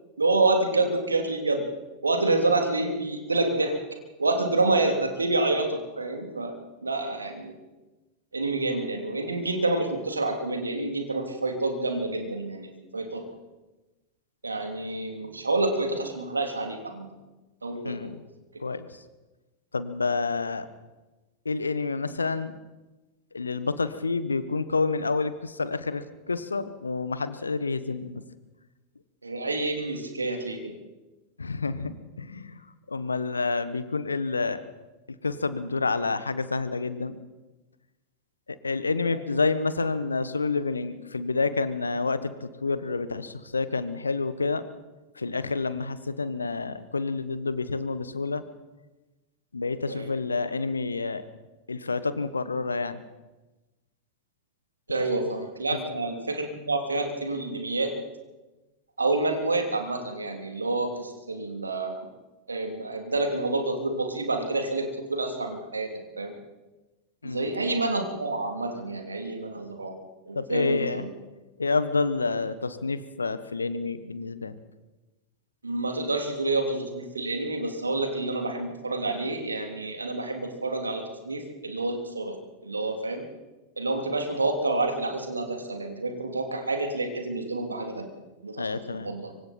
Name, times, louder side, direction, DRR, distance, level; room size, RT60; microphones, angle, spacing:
voice 1, 0.2-1.6 2.0-3.8 4.2-6.6 6.8-7.6 8.3-13.2 14.4-17.2 17.6-18.1 29.2-30.7 39.0-39.2 49.8-50.1 54.9-57.9 59.0-61.9 62.5-65.9 66.2-66.3 67.2-70.0 70.3-71.1 75.6-82.4 82.6-83.2 83.8-88.1 88.4-89.3, right 2 dB, 80° right, 3 dB, 3.2 m, -28 dB
voice 2, 17.8-18.2 18.6-19.0 19.7-20.7 21.4-22.5 23.3-28.2 31.4-32.6 32.9-34.6 35.2-37.2 38.6-44.7 45.1-48.4 49.5-51.2 51.7-53.0 67.2-67.4 70.3-71.1 71.6-74.5 88.6-89.1, left 4 dB, 75° left, 14 dB, 1.2 m, -28 dB
25.0 x 24.5 x 4.5 m, 1.1 s
figure-of-eight pair, 90°, 0 cm